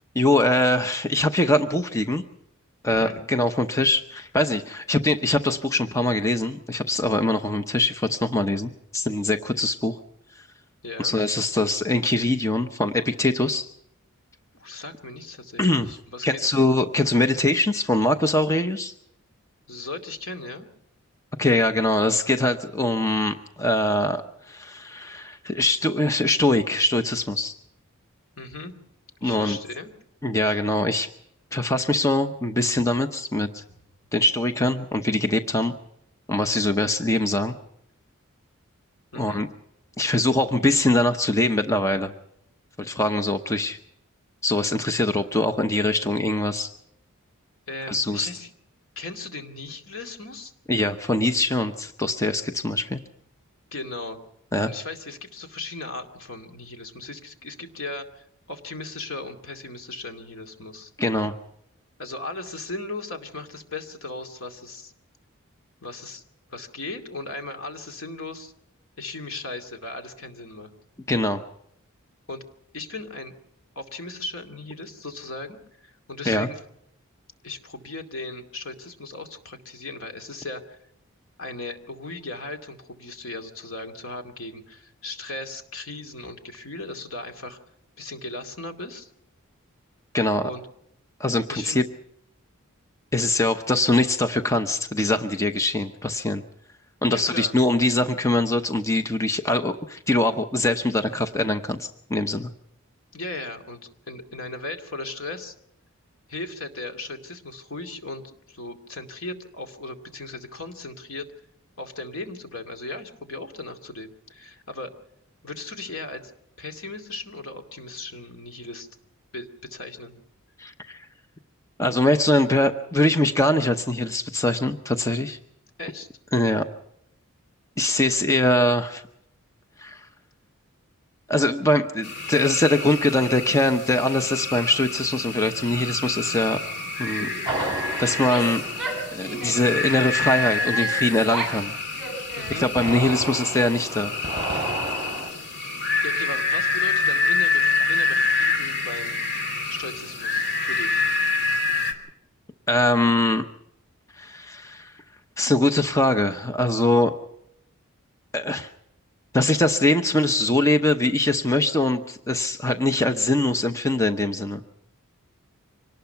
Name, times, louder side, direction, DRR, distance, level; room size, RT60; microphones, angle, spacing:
voice 1, 0.1-2.2 2.8-10.0 11.0-13.7 15.6-15.9 16.2-18.9 21.4-27.5 29.2-29.6 30.2-31.1 31.5-33.6 34.1-35.7 36.3-37.5 39.1-39.5 40.0-42.1 42.8-43.8 44.4-46.7 47.9-48.3 50.7-53.0 54.5-54.7 61.0-61.3 71.1-71.4 76.3-76.5 90.1-90.5 91.2-91.8 93.1-96.4 97.0-102.5 120.6-121.0 121.8-125.4 126.3-126.6 127.8-129.0 129.8-130.1 131.3-136.6 137.0-137.3 137.6-138.6 139.1-141.7 142.5-144.1 152.7-153.4 154.2-154.9 155.4-157.1 158.3-158.7 159.3-164.6, left 2 dB, 15° left, 8 dB, 0.8 m, -22 dB
voice 2, 10.8-11.2 14.5-16.7 19.7-20.7 28.4-28.7 29.2-29.9 39.1-39.4 47.7-48.5 49.0-50.5 53.7-54.2 54.7-60.9 62.0-64.9 65.8-66.2 66.5-68.5 69.0-70.7 72.3-72.5 72.7-73.3 73.8-76.6 77.4-80.8 81.4-87.6 88.0-89.1 90.4-90.6 91.5-91.8 97.1-97.5 103.1-103.8 104.1-105.5 106.3-111.3 111.8-114.9 115.4-116.2 116.6-118.9 119.3-120.2 125.8-126.1 142.4-142.7 146.0-149.2 149.7-151.1, left 2 dB, 70° left, 6 dB, 2.4 m, -37 dB
sound 1, 132.0-151.9, left 4 dB, 55° left, 3.0 m, -27 dB
Maxim Russian machinegun distant, 137.4-139.5 142.5-145.3, right 2 dB, 20° right, 3.6 m, -32 dB
Female speech woman speaking / Yell, 138.1-139.7 140.4-141.6 141.9-142.9, right 2 dB, 5° right, 7.3 m, -33 dB
25.0 x 19.0 x 5.7 m, 0.76 s
head